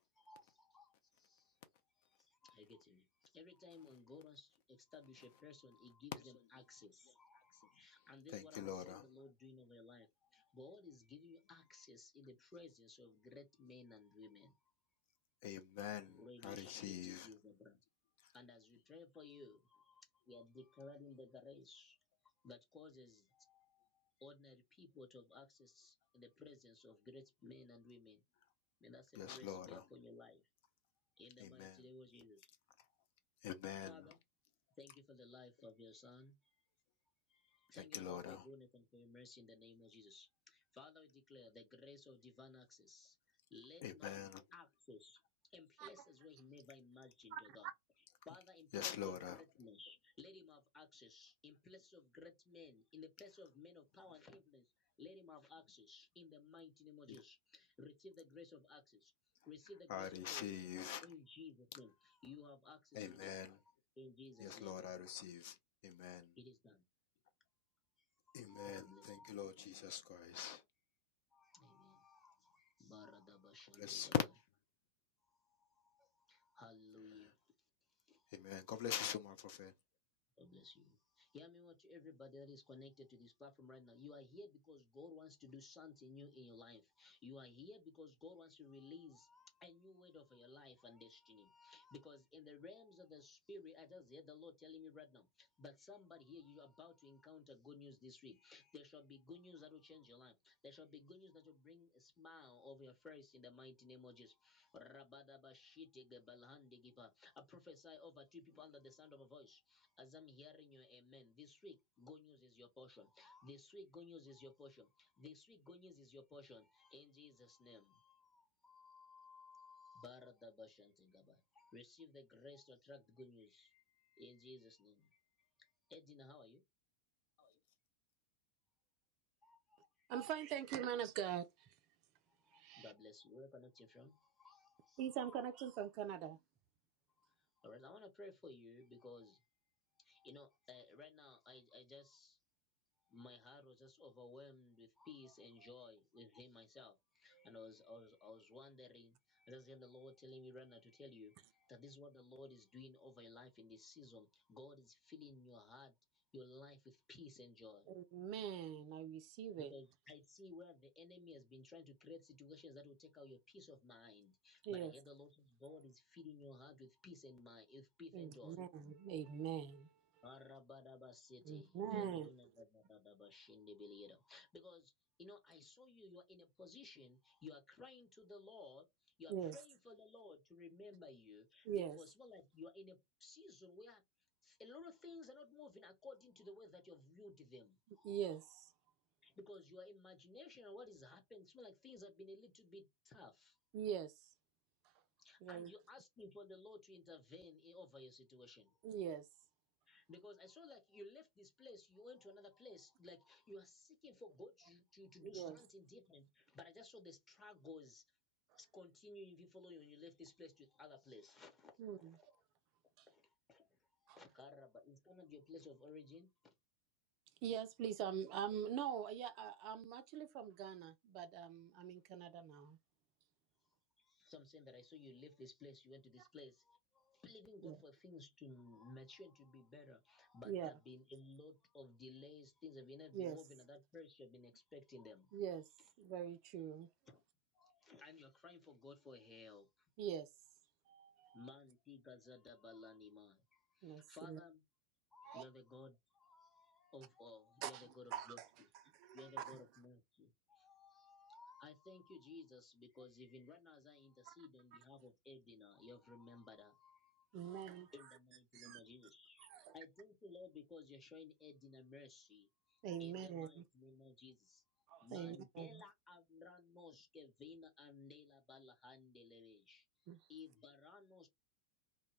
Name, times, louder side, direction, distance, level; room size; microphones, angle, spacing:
voice 1, 0.2-1.6 2.0-14.5 16.1-17.8 18.3-22.0 22.4-28.2 28.8-30.4 31.2-32.5 33.8-34.2 34.8-36.4 37.3-43.2 43.5-44.3 44.5-45.2 45.5-47.7 48.3-54.7 55.0-59.1 59.5-60.5 61.0-64.8 66.4-66.9 68.3-69.3 71.3-74.2 75.3-77.5 78.1-78.5 80.4-125.2 125.6-126.6 129.4-130.1 132.3-135.5 137.2-139.4 140.0-142.4 143.1-156.0 156.3-157.9 159.6-168.6 170.2-174.9 175.2-178.9 179.2-184.0 184.4-188.3 189.2-193.6 195.2-198.8 199.9-208.0 208.6-211.7 212.3-212.4 213.1-216.5 224.0-235.4 237.1-237.2 237.5-239.9 241.3-244.6 245.1-248.7 249.1-264.6 265.0-269.8 270.3-271.3, left 3 dB, 15° left, 0.8 m, -58 dB
voice 2, 8.3-9.0 15.4-17.3 18.2-18.3 29.2-29.8 31.4-31.8 33.4-34.1 37.9-38.5 43.8-44.4 48.7-49.4 57.1-57.2 59.9-61.1 62.9-63.6 64.4-65.6 65.8-66.3 68.3-70.6 73.8-74.1 78.3-79.7 127.4-127.5, left 10 dB, 50° left, 0.4 m, -46 dB
voice 3, 47.3-47.7 130.1-131.7 132.5-132.9 135.0-136.4 147.4-147.5 157.9-159.7 164.6-164.9 168.1-169.9 171.5-172.3 179.3-179.6 181.7-182.0 188.0-188.7 193.7-194.1 195.4-195.7 198.8-199.2 205.3-205.6 211.8-212.1 213.0-213.1 214.1-214.2 217.4-222.8 227.6-227.8 230.5-230.7 233.1-233.4 235.3-235.6 236.0-236.9 240.0-240.3 240.9-241.4 243.8-244.0 244.3-244.4 245.2-245.4 247.6-247.8 248.1-248.4 249.0-249.6 254.3-254.4 257.3-257.9 258.5-258.8 259.5-259.7 262.8-263.6 264.9-265.7 270.1-270.2, right 9 dB, 40° right, 0.4 m, -44 dB
2.2 x 2.2 x 3.1 m
figure-of-eight pair, 90°, 0 cm